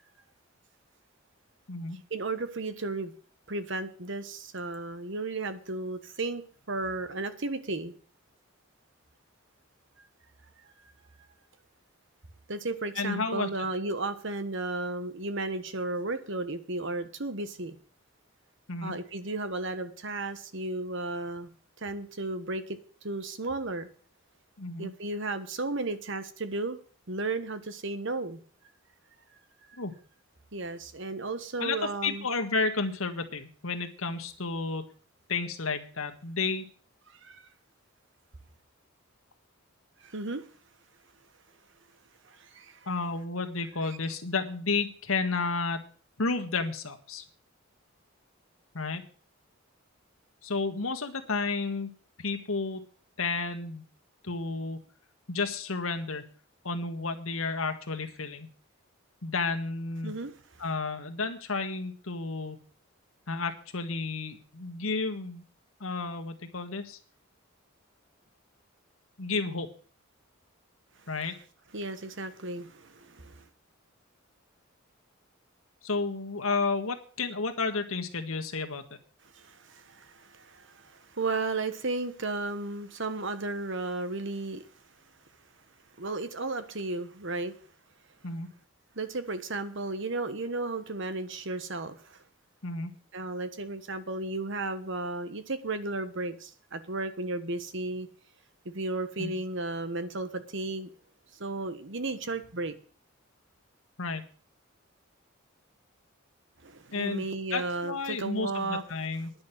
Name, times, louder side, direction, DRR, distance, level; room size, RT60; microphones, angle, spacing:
voice 1, 2.1-3.1 3.5-6.4 6.7-7.9 12.5-17.8 18.8-21.5 21.8-22.8 23.0-23.9 24.8-26.8 27.1-28.4 30.5-32.2 37.1-37.5 40.0-40.4 42.2-42.9 60.0-60.6 71.7-73.4 79.3-84.7 86.0-87.5 88.9-92.2 93.1-98.1 98.6-100.9 101.4-102.7 106.6-108.8, right 2 dB, 60° right, 11 dB, 1.3 m, -34 dB
voice 2, 12.9-13.5 18.7-18.9 24.6-24.9 29.8-29.9 31.6-31.8 32.0-34.8 35.3-36.6 42.8-45.8 46.2-47.2 48.7-49.0 50.4-51.9 52.2-52.8 53.2-53.8 54.2-54.8 55.3-56.3 56.6-58.5 59.2-60.1 60.6-62.6 63.3-65.4 65.8-67.0 69.2-69.7 71.1-71.3 75.8-78.8 88.2-88.5 92.6-92.9 99.2-99.4 104.0-104.2 106.9-107.2 107.5-109.3, left 4 dB, 75° left, 6 dB, 1.7 m, -31 dB
10.5 x 6.5 x 9.2 m, 0.41 s
head